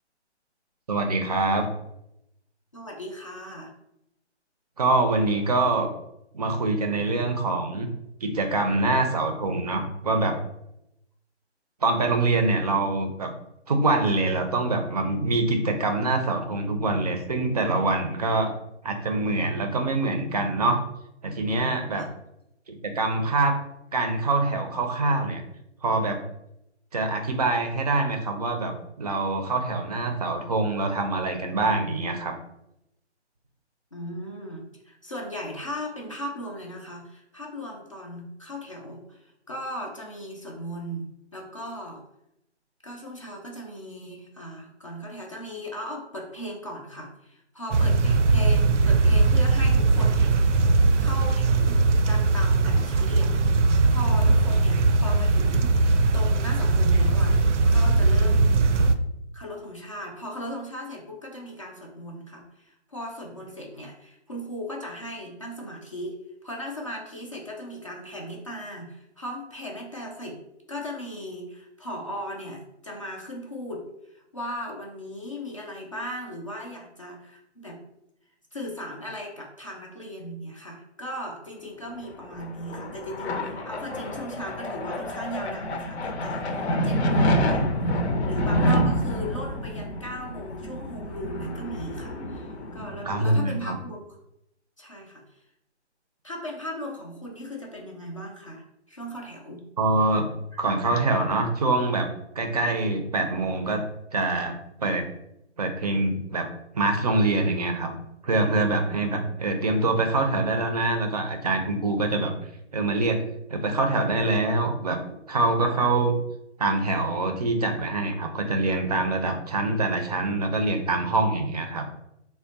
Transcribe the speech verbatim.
สวัสดีครับสวัสดีค่ะก็วันนี้ก็มาคุยกันในเรื่องของกิจกรรมหน้าเสาธงเนาะว่าแบบตอนไปโรงเรียนเนี่ยเราแบบทุกวันเลยเราต้องแบบมามีกิจกรรมหน้าเสาธงทุกวันเลยซึ่งแต่ละวันก็อาจจะเหมือนแล้วก็ไม่เหมือนกันเนาะแต่ทีเนี้ยแบบกิจกรรมภาพการเข้าแถวคร่าวๆเนี่ยพอแบบจะอธิบายให้ได้ไหมครับว่าแบบเราเข้าแถวหน้าเสาธงเราทำอะไรกันบ้างอย่างเงี้ยครับอืมส่วนใหญ่ถ้าเป็นภาพรวมเลยนะคะภาพรวมตอนเข้าแถวก็จะมีสวดมนต์แล้วก็ก็ช่วงเช้าก็จะมีอ่าก่อนเข้าแถวจะมีอ๋อเปิดเพลงก่อนค่ะพอเปิดเพลงเปิดเพลงเพื่อให้ทุกคนเนี่ยเข้าถึงกันตามแต่ละชั้นเรียนพอทุกคนเนี่ยพอมาถึงตรงหน้าเสาธงแล้วอ่ะก็จะเริ่มเคารพธงชาติพอเคารพธงชาติเสร็จปุ๊บก็จะมีการสวดมนต์ค่ะ พอสวดมนต์เสร็จเนี่ยคุณครูก็จะให้นั่งสมาธิพอนั่งสมาธิเสร็จก็จะมีการแผ่เมตตาพร้อมแผ่เมตตาเสร็จก็จะมีผอเนี่ยจะมาขึ้นพูดว่าวันนี้มีอะไรบ้างหรือว่าอยากจะแบบสื่อสารอะไรกับทางนักเรียนเนี่ยค่ะก็จริงๆก็มีประมาณนี้ค่ะแต่จริงๆเอาก็จริงช่วงเช้าก็ถือว่าค่อนข้างยาวนานนะคะตั้งแต่เจ็ดโมงหรือบางรอบก็คือล่นไปยันเก้าโมงช่วงโฮมรูมเนี่ยก็มีค่ะ ก็แล้วเก้าโมแล้วถ้าเป็นงเลยเหรอครับ ภาพรวมใช่ค่ะถ้าเป็นภาพรวมของคุณนี่คือจะเป็นยังไงบ้างคะช่วงเข้าแถวพอก่อนเข้าแถวเนาะช่วงแบบใกล้ๆแปดโมงก็จะเปิดเปิดเพลงแบบมาร์ชโรงเรียนอย่างเงี้ยครับเพื่อเพื่อแบบให้แบบเออเตรียมตัวไปเข้าแถวได้แล้วนะแล้วก็อาจารย์คุณครูก็จะแบบเออมาเรียกเออไปเข้าแถวได้แล้วแบบเข้าก็เข้าตามแถวที่จัดไว้ให้ครับก็จะเรียงตามระดับชั้นแต่ละชั้นแล้วก็เรียงตามห้องอย่างเงี้ยครับ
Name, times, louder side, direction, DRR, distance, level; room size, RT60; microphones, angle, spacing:
voice 1, 0.9-1.7 4.8-5.9 6.3-7.9 8.2-10.4 11.8-13.3 13.7-18.5 18.8-20.8 21.2-22.1 22.7-23.5 23.9-25.4 25.8-26.2 26.9-32.4 92.8-93.7 99.8-100.3 100.6-102.1 102.4-103.8 104.1-105.0 105.6-106.5 106.7-107.9 108.2-112.3 112.7-113.2 113.5-115.0 115.3-116.2 116.6-121.8, right 2 dB, 35° right, 5 dB, 0.4 m, -24 dB
voice 2, 2.7-3.7 21.9-22.1 33.9-42.0 42.8-50.6 51.0-53.5 53.9-58.5 59.3-70.4 70.7-77.8 78.5-94.1 94.8-95.2 96.2-99.6 100.5-100.6, equal, 30° left, -1 dB, 0.4 m, -37 dB
sound 1, 47.7-58.9, right 3 dB, 90° right, 0.5 m, -20 dB
sound 2, 82.1-93.4, equal, 65° left, 0.7 m, -27 dB
3.4 x 2.1 x 3.9 m, 0.82 s
hypercardioid pair, 150°, 35 cm